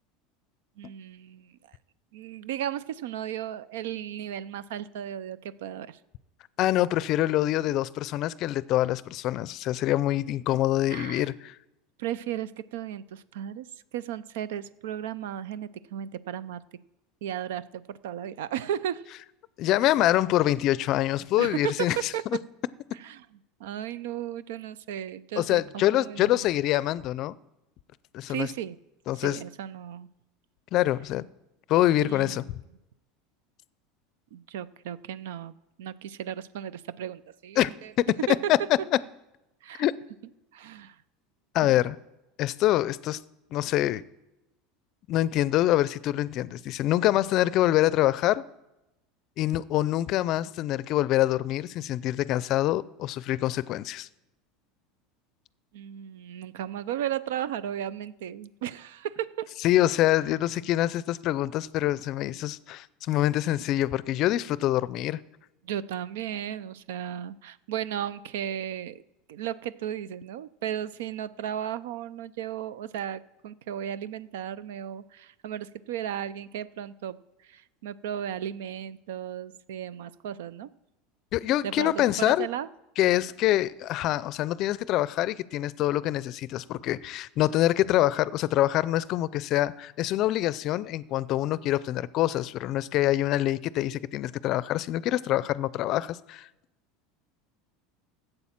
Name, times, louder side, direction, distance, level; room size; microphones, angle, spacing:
voice 1, 0.8-1.8 2.1-6.0 10.9-11.3 12.0-13.7 13.9-16.6 17.2-19.0 21.4-22.2 23.0-23.2 23.6-26.5 28.3-28.8 29.2-30.1 32.0-32.6 34.3-37.9 38.3-38.5 39.6-39.9 40.5-41.0 55.7-59.5 65.6-69.0 69.3-80.7 81.6-82.7, right 10 dB, 85° right, 0.5 m, -35 dB
voice 2, 6.6-11.5 19.6-22.0 25.4-27.3 28.1-28.5 29.1-29.4 30.7-31.3 31.7-32.4 37.6-37.7 38.0-38.1 38.5-38.6 38.9-39.0 39.8-39.9 41.5-42.0 42.4-43.2 43.5-44.0 45.1-48.4 49.4-54.1 59.6-65.2 81.3-82.5 83.0-96.5, left 14 dB, 50° left, 0.4 m, -25 dB
14.0 x 7.9 x 7.3 m
supercardioid pair, 125°, 0 cm